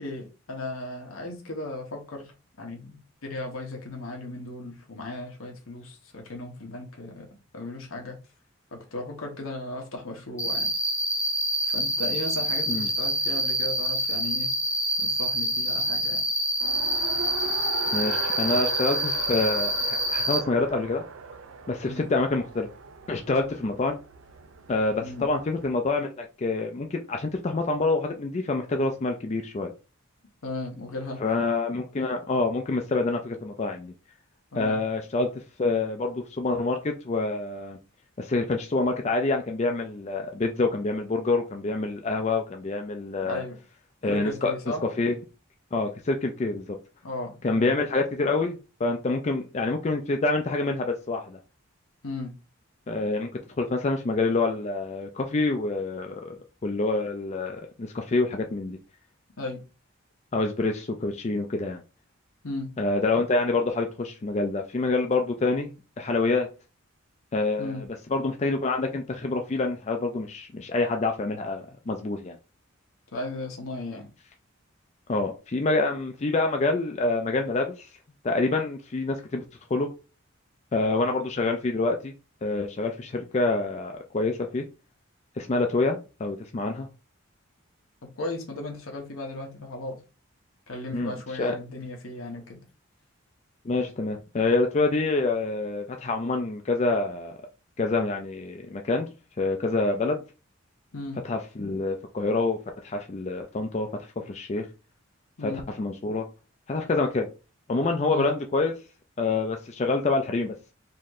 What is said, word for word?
ايه انا عايز كده افكر يعني. الدنيا بايظه كده معايا اليومين دول، ومعايا شويه فلوس راكنهم في البنك آه، ما بيعملوش حاجه. فكنت بفكر كده افتح مشروع يعني. فانت ايه مثلا حاجات انت مم. اشتغلت فيها قبل كده تعرف يعني ايه تنصحني بيها حاجه يعني؟ ماشي، انا اشتغلت في في خمس مجالات قبل كده، بس في ست اماكن مختلفه. اشتغلت في المطاعم. آه، بس مم. طبعا فكره المطاعم انك آه، ممكن عشان تفتح مطعم بره وحاجات من دي فمحتاج راس مال كبير شويه. تمام، وغيرها. فممكن اه ممكن مستبعد انا فكره المطاعم دي. اه. آه، اشتغلت في آه، برضه في سوبر ماركت و بس ما كانش سوبر ماركت عادي، يعني كان بيعمل آه، بيتزا، وكان بيعمل برجر، وكان بيعمل قهوه، وكان بيعمل آه، ايوه. آه، سيركل كي نسكا- صح. نسكافيه. اه، سيركل كي بالظبط. اه. كان بيعمل حاجات كتير قوي، فانت ممكن يعني ممكن تعمل انت حاجه منها بس واحده. امم. آه، ممكن تدخل في مثلا في مجال اللي هو الكوفي و- واللي هو النسكافيه وحاجات من دي، ايوه. او اسبريسو وكابتشينو كده يعني. امم. آه، ده لو انت يعني برضو حابب تخش في المجال ده. في مجال برضو تاني حلويات. آه، امم. بس برضو محتاج يكون عندك انت خبره فيه، لان الحلويات برضو مش مش اي حد يعرف يعملها مظبوط يعني. عايز صنايعي يعني. اه، في مجال في بقى مجال آه، مجال ملابس. تقريبا في ناس كتير بتدخله. آه، وانا برضو شغال فيه دلوقتي. آه، شغال في شركه كويسه فيه، اسمها لاتويا، لو تسمع عنها. طب كويس، ما دام انت شغال فيه بقى دلوقتي فخلاص. كلمني بقى امم شويه عن الدنيا فيه يعني وكده. ماشي تمام. آه، هي لاتويا دي آه، فاتحه عموما كذا كذا يعني مكان في كذا بلد. امم. فاتحه في ال- في القاهره، وفاتحه في ال- في طنطا، وفاتحه في كفر الشيخ، فاتحه في امم. المنصوره، فاتحه في كذا مكان. عموما هو امم. براند كويس، آه، بس شغال تبع الحريم بس.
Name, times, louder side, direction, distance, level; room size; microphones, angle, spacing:
voice 1, 0.0-8.2 8.7-10.7 11.6-14.5 15.0-16.2 21.8-22.1 25.0-25.3 30.4-31.2 34.5-34.8 43.3-43.6 44.1-44.8 47.0-47.8 52.0-52.4 59.4-59.6 62.4-62.7 67.6-67.8 73.1-74.1 88.2-90.0 90.7-92.6 100.9-101.2 105.4-105.6 108.1-108.3, left 2 dB, 85° left, 1.2 m, -36 dB
Cricket, 10.4-20.4, equal, 15° left, 0.8 m, -27 dB
Race car auto racing, 16.6-25.7, right 5 dB, 70° right, 0.4 m, -38 dB
voice 2, 17.9-21.0 21.7-22.7 23.1-24.0 24.7-29.7 31.2-33.9 34.6-37.8 38.2-43.4 44.0-44.5 45.0-45.1 45.7-46.7 47.4-51.4 52.9-53.3 53.6-58.8 60.3-61.8 62.8-66.5 67.3-72.4 75.1-77.9 78.2-79.4 79.7-79.9 80.7-82.1 82.4-84.7 85.4-86.9 90.9-91.1 91.4-91.5 93.6-97.3 97.8-99.1 99.4-100.2 101.2-103.9 104.2-104.7 105.4-105.5 105.8-106.2 106.7-107.3 107.7-108.7 109.2-110.5, left 3 dB, 30° left, 0.4 m, -27 dB
4.1 x 2.7 x 3.1 m
head